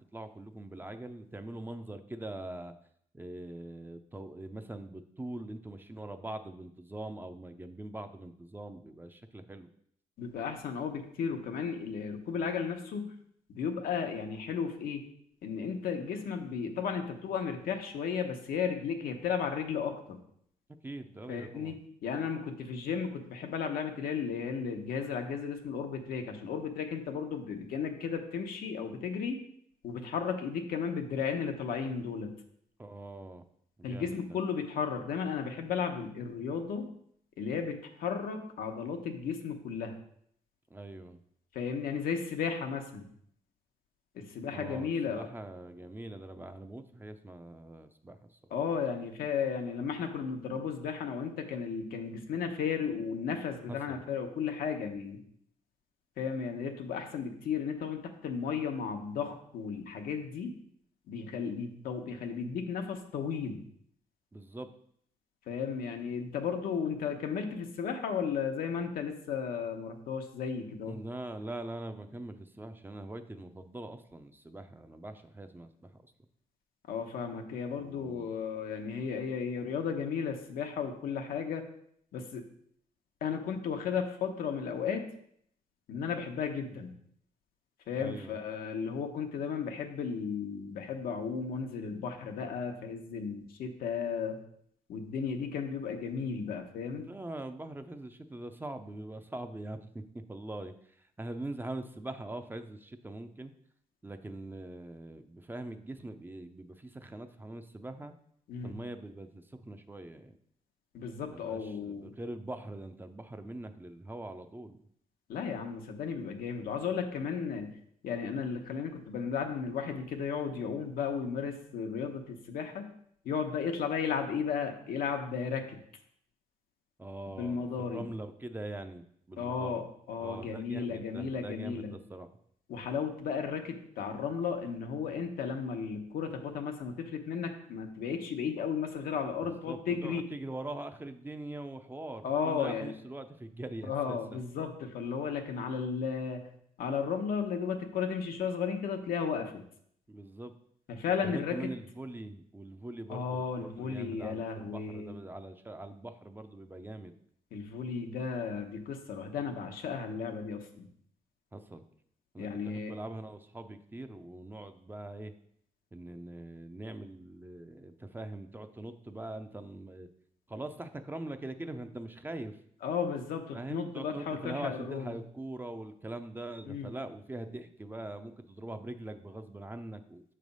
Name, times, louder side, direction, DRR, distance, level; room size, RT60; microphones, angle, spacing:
voice 1, 0.1-2.7 3.1-9.7 20.8-21.8 32.8-33.5 33.8-34.4 40.7-41.2 44.5-48.4 53.7-54.0 64.3-64.7 70.9-76.0 77.7-78.3 88.0-88.3 97.0-103.5 104.0-108.1 108.6-110.4 111.3-114.8 127.0-129.9 130.2-132.3 139.4-144.4 150.1-150.5 151.2-157.2 161.5-161.8 162.3-165.3 165.9-170.1 170.5-172.6 173.5-180.2, right 2 dB, 15° right, 8 dB, 0.5 m, -43 dB
voice 2, 10.2-13.1 13.5-15.0 15.4-20.2 21.3-21.8 22.0-29.4 29.8-32.3 33.8-36.9 37.4-40.0 41.5-43.1 44.1-45.3 48.5-55.2 56.2-60.5 61.1-63.6 65.5-71.0 76.9-81.6 82.1-82.4 83.2-85.0 85.9-86.9 87.9-94.4 94.9-97.1 108.5-108.8 110.9-112.1 115.3-117.7 118.0-122.9 123.2-125.8 127.4-128.1 129.4-131.9 132.7-140.2 142.2-142.9 143.9-146.5 146.8-149.6 150.9-151.7 153.1-155.1 157.5-160.9 162.4-162.9 172.8-175.1 176.7-176.9, left 6 dB, 90° left, 4 dB, 0.9 m, -34 dB
7.0 x 3.3 x 5.3 m, 0.66 s
cardioid pair, 95°, 15 cm